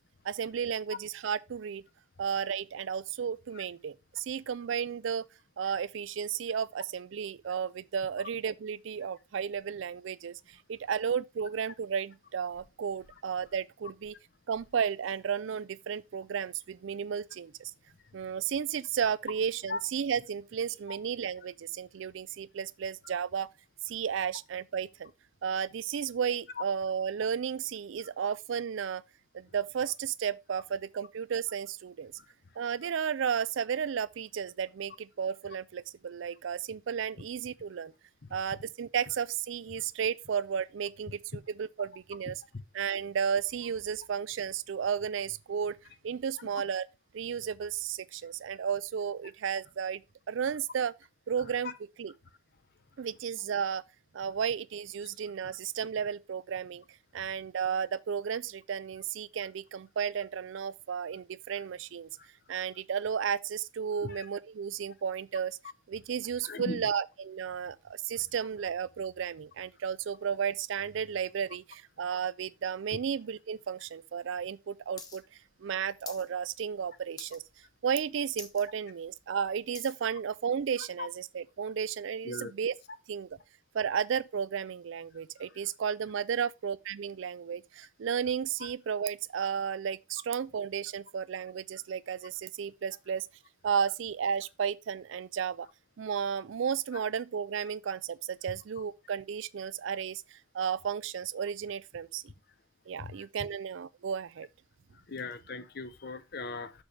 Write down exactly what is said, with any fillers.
Assembly language is hard to read, uh, write, and also to maintain. C combined the uh, efficiency of assembly uh, with the readability of high level languages. It allowed program to write uh, code uh, that could be compiled and run on different programs with minimal changes. Mm, since its uh, creation, C has influenced many languages, including C++, Java, C Hash, and Python. Uh, this is why uh, learning C is often uh, the first step uh, for the computer science students. Uh, there are uh, several uh, features that make it powerful and flexible, like uh, simple and easy to learn. Uh, the syntax of C is straightforward, making it suitable for beginners, and uh, C uses functions to organize code into smaller, reusable sections, and also it has uh, it runs the program quickly, which is uh, uh, why it is used in uh, system level programming. And uh, the programs written in C can be compiled and run off uh, in different machines, and it allow access to memory using pointers, which is useful uh, in uh, system li- uh, programming. And it also provides standard library uh, with uh, many built-in function for uh, input output math or uh, string operations. Why it is important means uh, it is a fun a foundation, as I said, foundation, and it is a Yeah. basic thing for other programming language. It is called the mother of programming language. Learning C provides a like strong foundation for languages like, as I said, C++, uh, C Hash, Python, and Java. Mo- most modern programming concepts such as loop, conditionals, arrays, uh, functions originate from C. Yeah, you can uh, go ahead. Yeah, thank you for uh,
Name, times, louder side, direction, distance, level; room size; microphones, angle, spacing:
voice 1, 0.2-1.8 2.2-5.3 5.6-14.2 14.5-17.7 18.1-23.5 23.8-25.1 25.4-29.0 29.3-32.1 32.6-37.9 38.3-42.4 42.7-45.8 46.0-46.9 47.1-50.0 50.3-50.9 51.3-51.7 52.0-52.1 53.0-53.8 54.1-56.8 57.1-62.1 62.5-65.6 65.9-75.2 75.6-77.4 77.8-82.7 83.1-83.3 83.7-93.3 93.6-95.7 96.0-102.2 102.9-104.5, right 7 dB, 70° right, 0.4 m, -33 dB
voice 2, 66.4-66.8 81.0-81.1 82.2-82.5 103.0-103.1 105.1-106.7, left 3 dB, 50° left, 0.7 m, -38 dB
sound 1, 75.0-75.2 75.4-76.3 76.6-76.9 77.2-77.6 78.0-78.1 78.3-78.7 79.1-80.0 80.7-80.8, left 4 dB, 20° left, 1.0 m, -45 dB
6.5 x 6.3 x 3.2 m
head